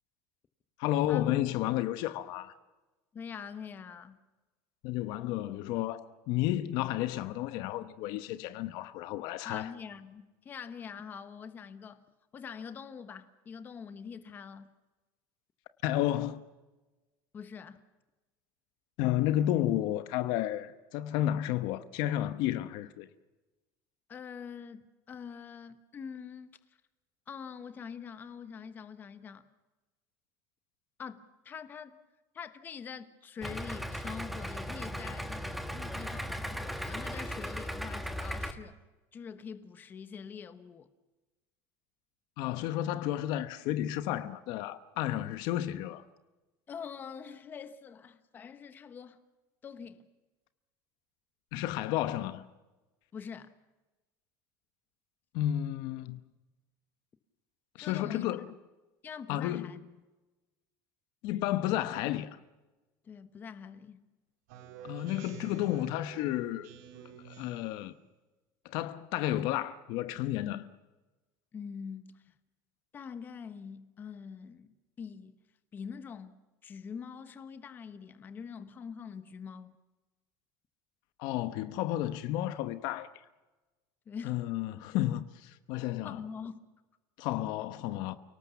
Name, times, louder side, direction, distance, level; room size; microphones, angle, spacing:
voice 1, 0.8-2.5 4.8-9.7 15.8-16.4 19.0-23.1 42.4-46.0 51.5-52.4 55.3-56.2 57.8-58.5 59.3-59.8 61.2-62.3 64.8-66.7 67.2-67.9 68.6-70.7 81.2-83.1 84.2-86.2 87.2-88.2, left 13 dB, 55° left, 1.0 m, -32 dB
voice 2, 3.1-4.2 9.4-12.0 12.3-14.7 17.3-17.8 24.1-26.6 27.3-29.5 31.0-32.0 32.3-38.8 39.1-40.9 46.7-49.2 49.6-50.1 53.1-53.5 57.8-58.4 59.0-59.8 63.0-64.0 71.5-72.3 72.9-75.4 75.7-79.8 84.1-84.4 86.0-86.6, left 6 dB, 20° left, 1.2 m, -44 dB
Idling, 33.4-38.5, equal, ahead, 1.2 m, -37 dB
Speech synthesizer, 64.5-67.8, right 10 dB, 90° right, 2.6 m, -50 dB
29.5 x 18.5 x 7.0 m
cardioid pair, 165°, 9 cm